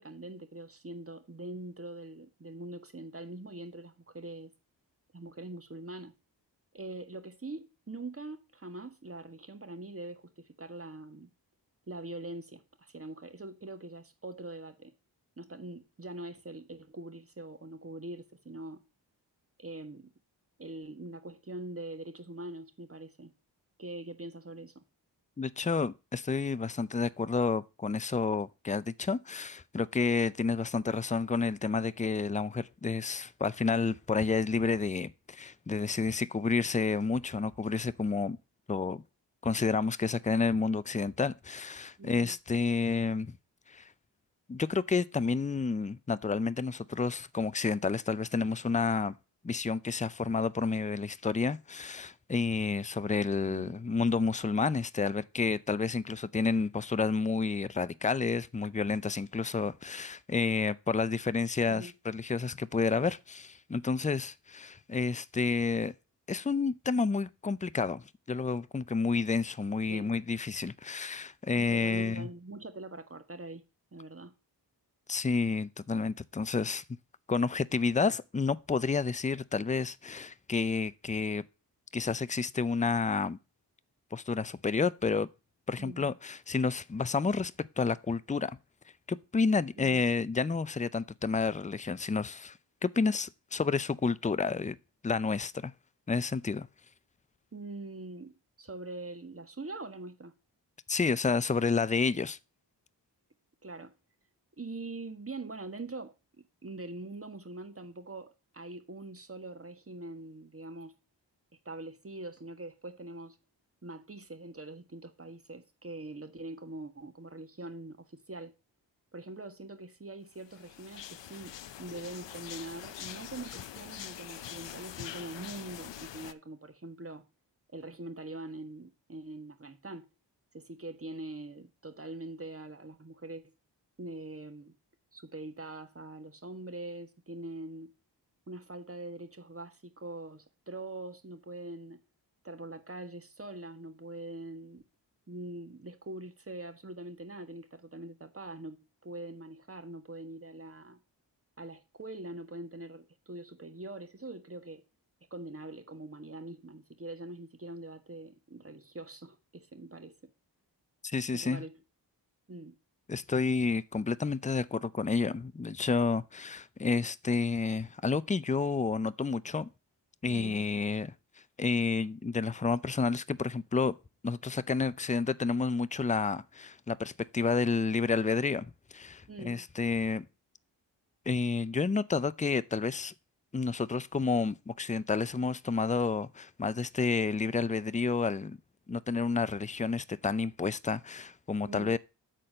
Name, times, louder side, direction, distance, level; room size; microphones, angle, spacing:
voice 1, 0.0-4.5 5.1-6.1 6.7-11.3 11.9-14.9 15.4-18.8 19.6-20.1 20.6-23.3 23.8-24.8 42.0-42.3 53.4-53.7 61.7-61.9 69.9-70.1 71.5-73.6 73.9-74.3 85.8-86.0 89.8-90.0 97.5-100.3 103.6-103.9 104.6-110.9 111.6-113.4 113.8-118.5 119.1-127.2 127.7-130.1 130.5-133.4 134.0-134.7 135.1-137.9 138.5-142.0 142.4-144.8 145.3-151.0 151.6-154.8 155.3-160.3 161.3-161.8 162.5-162.8 170.3-170.6 179.3-179.6 191.6-191.9, right 2 dB, 30° right, 1.6 m, -43 dB
voice 2, 25.4-38.4 38.7-39.0 39.4-43.3 43.7-43.9 44.5-49.1 49.4-65.9 66.3-72.3 75.1-76.8 77.3-81.4 81.9-83.4 84.1-85.3 85.7-87.5 87.8-88.6 89.1-94.8 95.0-95.7 96.1-96.7 100.9-102.4 161.0-161.6 163.1-169.7 170.2-171.1 171.6-173.9 174.2-180.3 181.3-183.1 183.5-188.6 188.9-192.0, left 4 dB, 15° left, 0.5 m, -30 dB
sound 1, 120.5-126.3, left 11 dB, 80° left, 0.6 m, -44 dB
7.5 x 4.3 x 6.5 m
cardioid pair, 50°, 44 cm